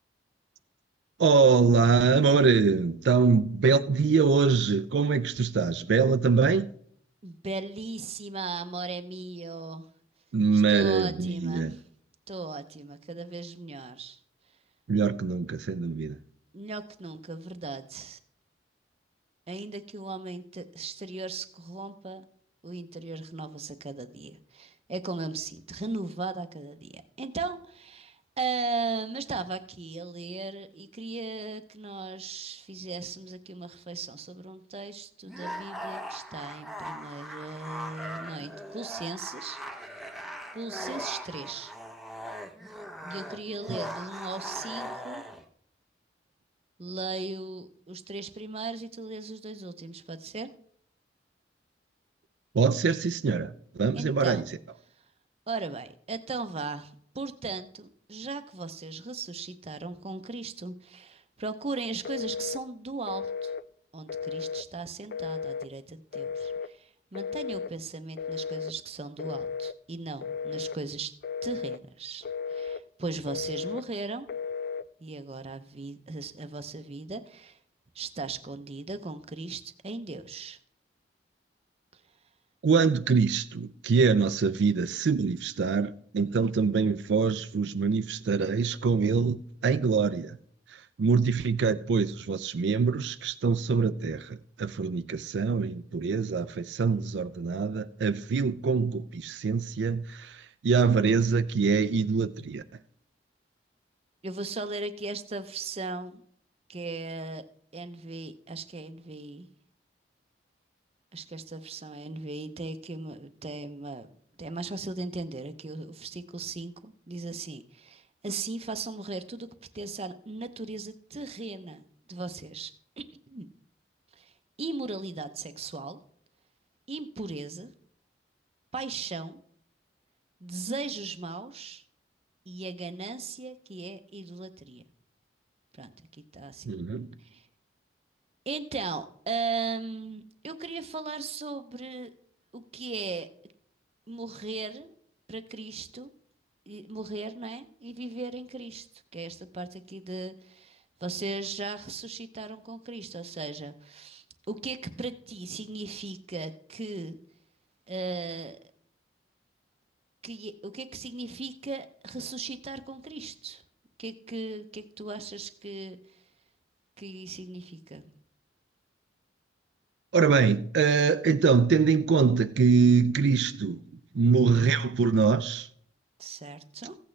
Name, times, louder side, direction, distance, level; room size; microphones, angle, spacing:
voice 1, 1.2-6.7 10.3-11.7 14.9-16.2 52.5-54.4 82.6-89.4 89.6-90.4 91.0-102.6 136.7-137.1 170.1-173.8 174.1-175.7, right 5 dB, 80° right, 0.4 m, -24 dB
voice 2, 7.2-9.9 10.5-11.8 12.3-14.2 16.5-18.2 19.5-22.2 22.6-39.9 40.5-41.7 43.0-45.2 46.8-50.5 53.9-54.4 55.5-63.5 63.9-71.1 71.4-74.3 75.0-77.6 77.9-80.6 81.9-82.0 104.2-106.2 106.7-107.4 107.7-109.5 111.1-114.1 114.4-119.5 119.7-121.8 122.1-122.7 123.0-123.5 124.1-124.3 124.6-126.0 126.9-127.7 128.7-129.4 130.4-131.8 132.5-134.8 135.7-136.7 137.2-137.5 138.5-142.1 142.5-143.3 144.1-144.9 145.3-146.1 146.7-148.9 149.1-157.2 157.9-158.6 160.2-163.6 164.0-166.2 167.0-168.1 176.2-177.0, right 3 dB, 35° right, 0.6 m, -37 dB
sound 1, 35.3-45.4, equal, ahead, 0.7 m, -40 dB
Telephone, 62.1-62.6 63.1-63.6 64.1-64.7 65.1-65.7 66.1-66.7 67.2-67.7 68.2-68.7 69.2-69.8 70.2-70.8 71.2-71.8 72.2-72.8 73.3-73.8 74.3-74.9, left 6 dB, 60° left, 0.3 m, -34 dB
15.0 x 8.6 x 3.2 m
head